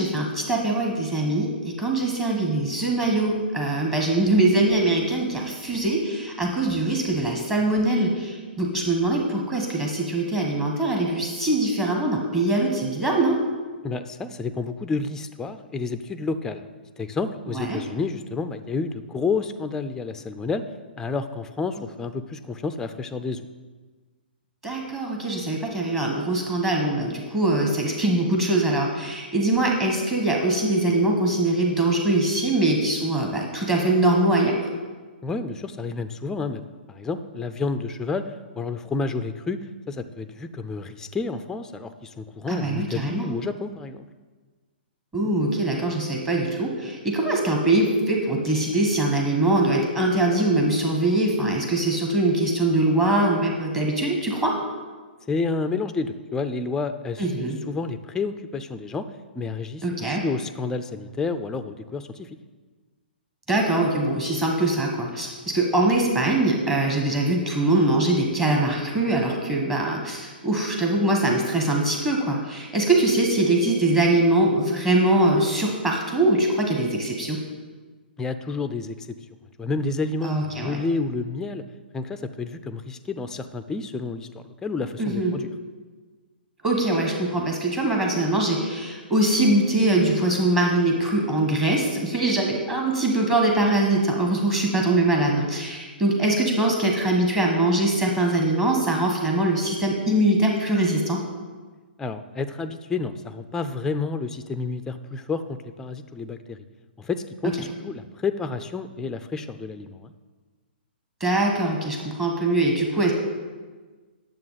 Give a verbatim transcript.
J'ai fait un petit apéro avec des amis et quand j'ai servi les œufs maillots, euh, bah, j'ai une de mes amies américaines qui a refusé à cause du risque de la salmonelle. Donc je me demandais pourquoi est-ce que la sécurité alimentaire elle est vue si différemment d'un pays à l'autre, c'est bizarre, non? Bah, ça, ça dépend beaucoup de l'histoire et des habitudes locales. Petit exemple, aux Ouais, États-Unis, justement, bah, il y a eu de gros scandales liés à la salmonelle, alors qu'en France, on fait un peu plus confiance à la fraîcheur des œufs. d'accord, ok, je savais pas qu'il y avait eu un gros scandale. Bon, bah, du coup, euh, ça explique beaucoup de choses alors. Et dis-moi, est-ce qu'il y a aussi des aliments considérés dangereux ici, mais qui sont euh, bah, tout à fait normaux ailleurs? Ouais, bien sûr, ça arrive même souvent, hein, même. Par exemple, la viande de cheval ou alors le fromage au lait cru, ça, ça peut être vu comme risqué en France, alors qu'ils sont Ah courants bah en oui, Italie ou au carrément. Japon, par exemple. Oh, ok, d'accord, je ne savais pas du tout. Et comment est-ce qu'un pays fait pour décider si un aliment doit être interdit ou même surveillé? Enfin, est-ce que c'est surtout une question de loi ou même d'habitude, tu crois? C'est un mélange des deux. Tu vois, les lois, elles suivent Mhm. souvent les préoccupations des gens, mais elles régissent Ok, aussi aux scandales sanitaires ou alors aux découvertes scientifiques. d'accord, ok, bon, aussi simple que ça, quoi. Parce qu'en Espagne, euh, j'ai déjà vu tout le monde manger des calamars crus, alors que, bah, ouf, je t'avoue que moi, ça me stresse un petit peu, quoi. Est-ce que tu sais s'il existe des aliments vraiment euh, sûrs partout ou tu crois qu'il y a des exceptions? Il y a toujours des exceptions, hein. Tu vois, même des aliments Ok, comme le ouais. lait ou le miel, rien que ça, ça peut être vu comme risqué dans certains pays selon l'histoire locale ou la façon de les produire. Mhm. OK, ouais, je comprends parce que tu vois, moi personnellement, j'ai aussi goûté, heu, du poisson mariné cru en Grèce, mais j'avais un petit peu peur des parasites, hein. Heureusement que je suis pas tombée malade, hein. Donc est-ce que tu penses qu'être habitué à manger certains aliments, ça rend finalement le système immunitaire plus résistant? Alors, être habitué, non, ça rend pas vraiment le système immunitaire plus fort contre les parasites ou les bactéries. En fait, ce qui compte, c'est OK. surtout la préparation et la fraîcheur de l'aliment, hein. D'accord, OK, je comprends un peu mieux et du coup, est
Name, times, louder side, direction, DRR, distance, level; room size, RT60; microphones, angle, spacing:
voice 1, 0.0-13.4 17.5-17.8 24.6-34.6 42.5-43.3 45.1-54.6 57.2-57.6 59.8-60.2 63.5-77.4 80.2-80.8 85.0-85.4 86.6-101.2 111.2-113.1, right 2 dB, 20° right, 0 dB, 1.2 m, -22 dB
voice 2, 13.8-16.6 17.0-20.6 21.0-23.4 35.2-36.6 36.9-39.6 39.9-44.1 55.3-59.1 59.4-62.3 78.2-79.1 79.6-81.6 81.9-85.5 102.0-106.7 107.0-110.1, left 4 dB, 10° left, 10 dB, 0.4 m, -30 dB
9.6 x 6.9 x 4.0 m, 1.4 s
figure-of-eight pair, 125°, 6 cm